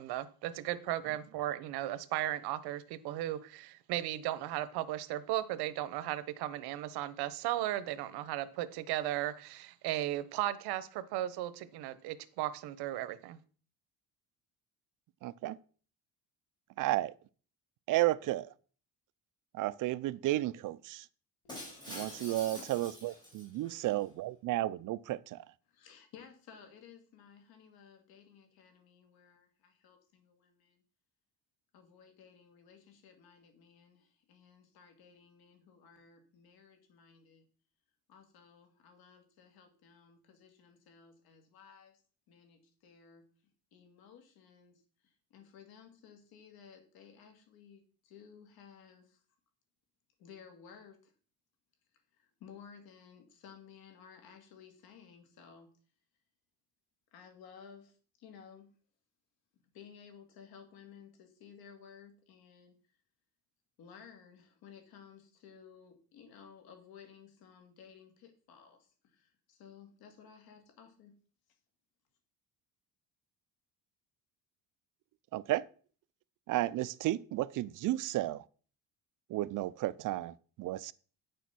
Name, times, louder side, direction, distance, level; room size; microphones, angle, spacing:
voice 1, 0.0-13.4, right 13 dB, 85° right, 1.0 m, -36 dB
voice 2, 15.2-15.6 16.8-17.1 17.9-18.5 19.5-21.1 21.9-25.4 75.3-75.6 76.5-78.4 79.3-80.9, right 16 dB, 55° right, 0.5 m, -33 dB
Shatter, 21.5-23.9, left 1 dB, 10° left, 5.8 m, -47 dB
voice 3, 25.7-30.8 31.7-37.4 38.1-42.0 42.3-43.3 43.7-49.2 50.2-51.1 52.1-55.7 57.1-58.7 59.7-62.8 63.8-71.2, left 7 dB, 70° left, 2.8 m, -56 dB
9.1 x 6.8 x 6.1 m
cardioid pair, 150°, 38 cm